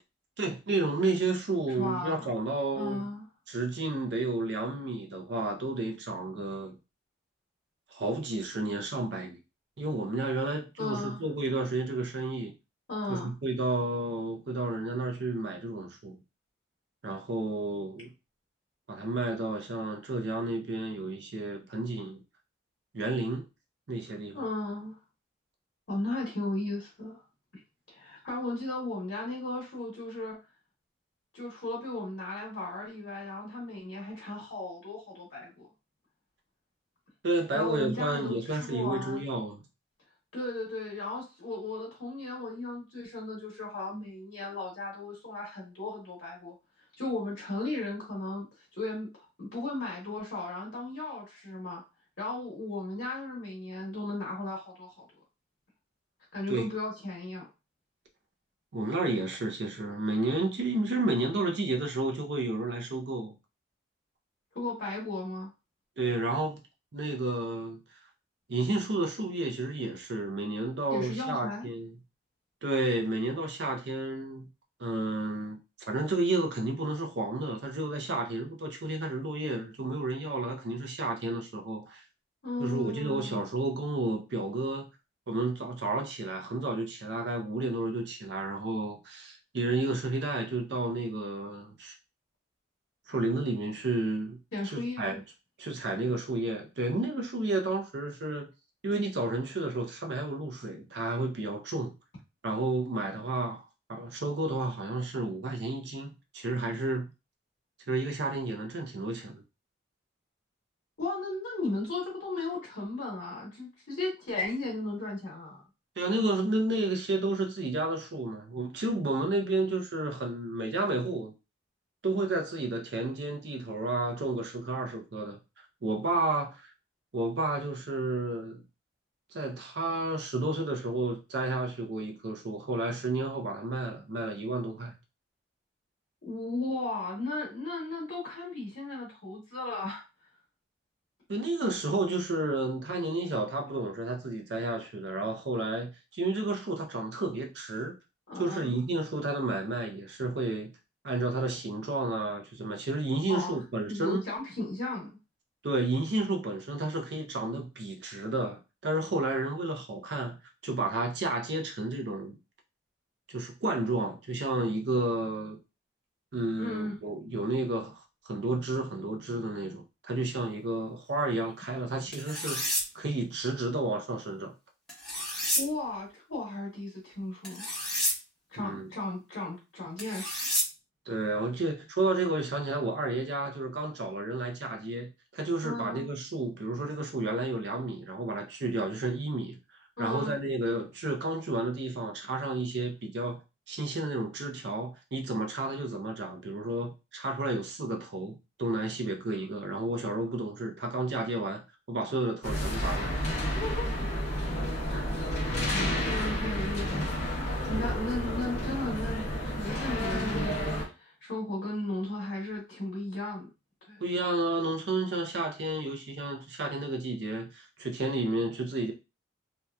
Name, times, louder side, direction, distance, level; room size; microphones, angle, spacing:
voice 1, 0.4-3.0 3.5-6.8 7.9-9.4 9.8-12.5 13.1-16.1 17.0-18.1 18.9-22.2 22.9-23.4 23.9-24.4 37.2-39.6 56.5-56.7 58.7-63.3 66.0-66.6 66.9-67.8 68.5-71.9 72.6-74.5 74.8-75.6 75.9-82.0 82.6-84.9 85.3-91.9 93.1-94.4 94.7-95.2 95.6-98.5 98.8-101.9 102.4-103.6 103.9-107.1 107.9-109.4 116.0-121.3 122.0-125.4 125.8-126.7 127.1-128.6 129.3-134.9 141.3-148.0 148.4-150.7 151.0-154.2 155.6-160.4 160.6-162.4 163.3-165.6 166.3-168.0 168.3-172.6 172.9-174.5 178.6-178.9 181.1-189.6 190.0-193.4 193.7-201.6 201.9-203.2 214.0-218.9, right 2 dB, 60° right, 0.5 m, -31 dB
voice 2, 1.7-2.3 2.8-3.2 10.8-11.2 12.9-13.3 24.3-25.0 25.9-27.2 27.5-27.6 27.9-30.4 31.3-35.7 37.5-39.2 40.3-46.5 47.0-48.5 48.8-51.8 52.2-55.0 56.3-57.4 64.5-65.5 70.9-71.7 82.4-83.5 94.5-95.2 111.0-115.6 136.2-140.0 148.3-148.8 153.3-153.6 153.9-155.1 166.6-167.0 175.6-177.7 178.5-180.4 185.6-186.1 190.0-190.3 203.5-203.8 204.9-205.1 206.1-207.2 207.7-210.6 210.9-213.5 213.9-214.0, left 2 dB, 80° left, 0.9 m, -35 dB
Sharpen Knife, 172.1-172.8 174.9-175.6 177.4-178.2 180.0-180.6, equal, 5° left, 0.9 m, -30 dB
sound 1, 202.4-210.8, equal, 35° left, 0.7 m, -30 dB
2.7 x 2.3 x 2.2 m
head